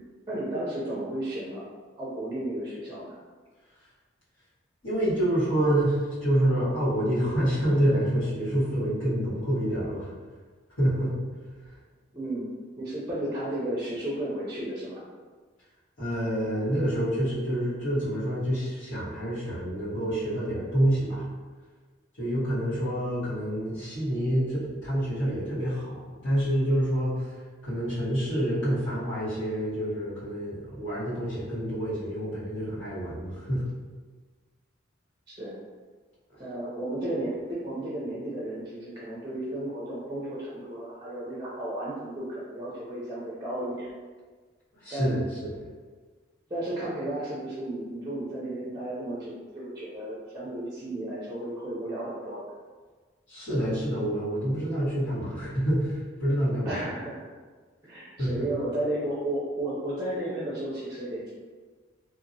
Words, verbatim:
那你当时怎么会选了奥国立那个学校呢？因为就是说，就是奥国立的话，相对来说学术氛围更浓厚一点儿吧。嗯，你是奔着他那个学术氛围去的是吗？呃，那个时候确实就是就是怎么说呢，就想还是想能够学到点东西吧。就有可能说，可能悉尼这他的学校也特别好，但是就是说，可能城市更繁华一些，就是可能玩的东西也更多一些，因为我本身就很爱玩嘛。是。呃，我们这个年，对我们这个年纪的人，其实可能对于生活中丰富程度啊，还有这个好玩程度，可能要求会相对高一点。但是是，但是看培亚是不是你，你说你在那边待了这么久，就觉得相对于悉尼来说会会无聊很多。是的，是的，我我都不知道去干嘛，不知道干嘛。是因为我在那我我我我在那边的时候，其实也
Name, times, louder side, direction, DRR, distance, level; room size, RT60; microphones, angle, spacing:
voice 1, 0.3-1.6 2.0-3.2 12.1-12.5 12.8-15.0 35.3-35.6 36.4-43.9 44.9-45.2 46.5-52.5 56.6-57.3 57.8-61.3, right 1 dB, 20° right, -7 dB, 0.5 m, -33 dB
voice 2, 4.8-10.1 10.8-11.1 16.0-21.2 22.2-27.3 27.6-33.6 44.8-45.5 53.3-56.8 58.2-58.4, right 1 dB, 75° left, -11 dB, 1.5 m, -27 dB
2.8 x 2.5 x 2.7 m, 1.5 s
head